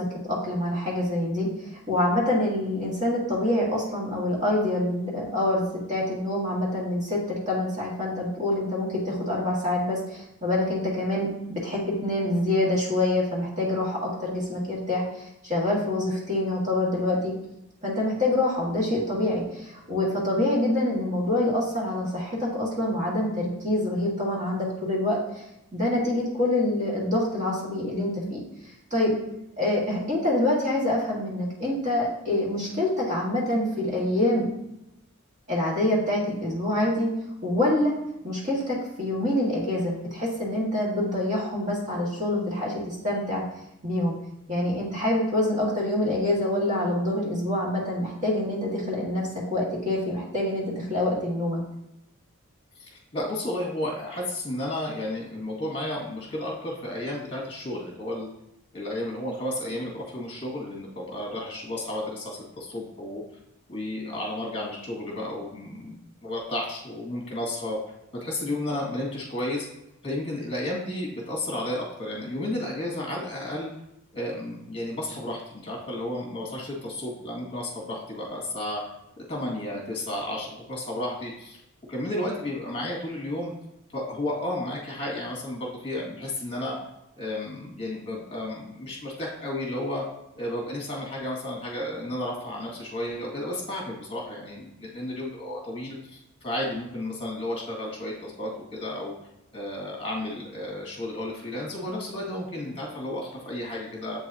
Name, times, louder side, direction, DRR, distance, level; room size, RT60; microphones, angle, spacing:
voice 1, 0.0-1.5 1.9-17.4 17.8-25.4 25.7-28.4 28.9-29.1 29.6-34.5 35.5-37.1 37.4-38.0 38.2-43.4 43.8-44.1 44.5-51.6, left 1 dB, 35° right, -5 dB, 1.7 m, -26 dB
voice 2, 52.8-58.3 58.7-63.2 63.7-66.0 66.2-67.8 68.2-69.7 70.0-73.7 74.1-78.8 79.2-81.6 81.9-83.5 83.9-86.8 87.2-90.0 90.4-99.1 99.5-104.3, left 1 dB, 25° left, -2 dB, 2.0 m, -32 dB
8.1 x 4.6 x 2.8 m, 0.86 s
head